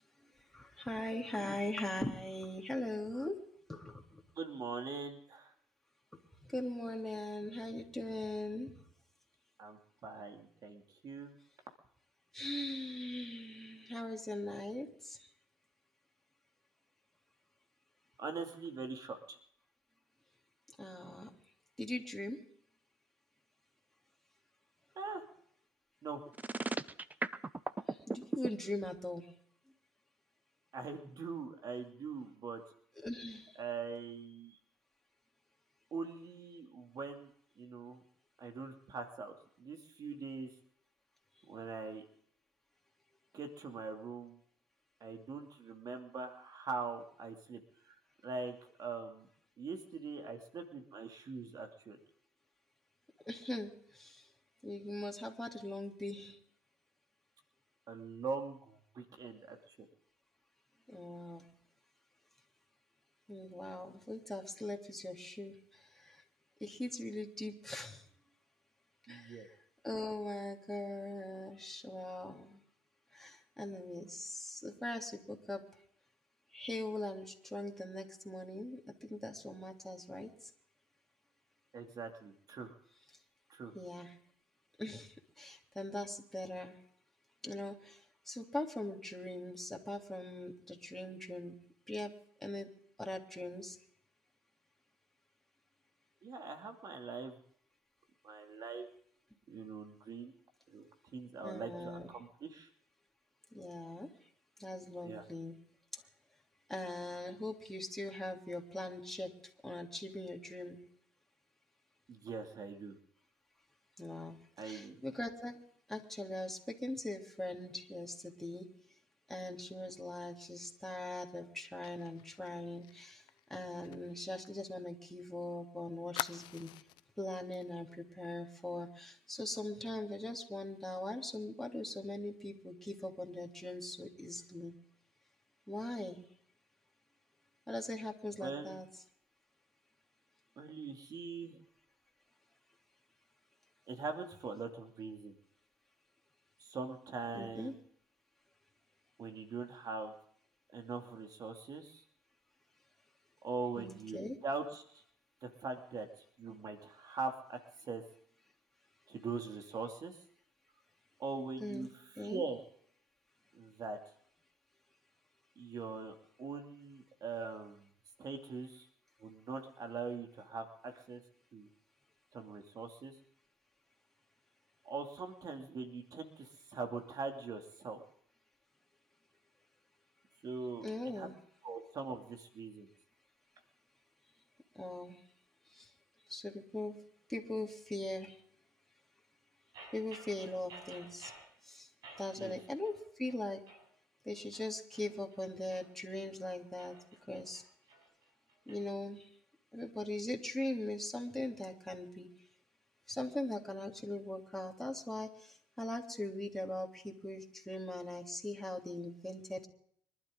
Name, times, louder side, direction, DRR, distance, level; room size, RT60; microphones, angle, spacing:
voice 1, 0.5-3.4 3.7-4.2 6.4-8.7 12.3-15.3 20.8-21.3 21.8-22.4 27.9-29.3 33.0-33.6 53.3-54.2 54.6-56.4 60.9-61.5 63.3-66.2 66.6-68.0 69.1-69.5 69.8-72.6 73.1-75.6 76.5-80.3 83.7-84.1 84.8-86.8 87.4-88.0 88.3-91.5 91.9-92.1 92.4-92.7 93.0-93.8 101.4-102.1 103.5-104.1 104.6-105.6 106.7-109.3 109.6-110.8 114.0-115.6 115.9-118.7 119.3-123.2 123.5-126.7 127.2-134.7 135.7-136.2 137.7-138.9 147.3-147.7 153.8-154.4 161.6-161.9 162.2-162.4 180.8-181.3 184.7-185.2 185.7-185.9 186.3-187.0 187.3-188.4 189.9-191.3 191.6-191.9 192.2-193.8 194.2-197.0 197.3-197.6 198.7-199.3 199.7-202.3 203.1-209.7, left 1 dB, 5° left, 0 dB, 3.3 m, -41 dB
voice 2, 4.4-5.5 9.6-11.4 18.2-19.4 24.9-25.2 26.0-26.2 30.7-32.6 33.6-34.6 35.9-37.3 37.6-38.0 38.4-40.5 41.5-42.0 43.3-44.4 45.0-47.6 47.9-48.0 48.2-49.3 49.6-52.0 57.9-59.9 69.1-69.5 81.7-82.8 83.5-83.7 96.2-97.4 98.2-98.9 99.5-100.3 100.7-102.7 105.0-105.2 112.1-112.9 114.6-115.0 138.4-138.8 140.6-141.6 143.9-145.4 146.6-147.8 149.2-150.1 150.7-152.0 153.4-155.0 155.4-156.1 156.4-158.0 159.1-160.2 161.2-161.9 162.2-162.6 163.5-164.0 165.6-167.9 168.2-168.9 169.2-171.2 171.5-171.7 172.3-173.1 174.8-178.0 180.4-180.9 181.2-181.3 181.6-182.9 192.4-192.5, right 4 dB, 55° right, 5 dB, 2.7 m, -42 dB
sound 1, 26.3-28.5, right 3 dB, 20° right, 0.9 m, -36 dB
Fire, 121.8-125.3 125.5-125.6 126.1-127.1 127.5-127.7 128.0-128.3, left 16 dB, 80° left, 0.6 m, -46 dB
sound 2, 189.7-191.5 192.0-193.0 193.3-193.8 194.3-196.2 196.7-198.8, right 3 dB, 70° right, 6.6 m, -55 dB
25.5 x 12.0 x 3.9 m, 0.62 s
supercardioid pair, 75°, 8 cm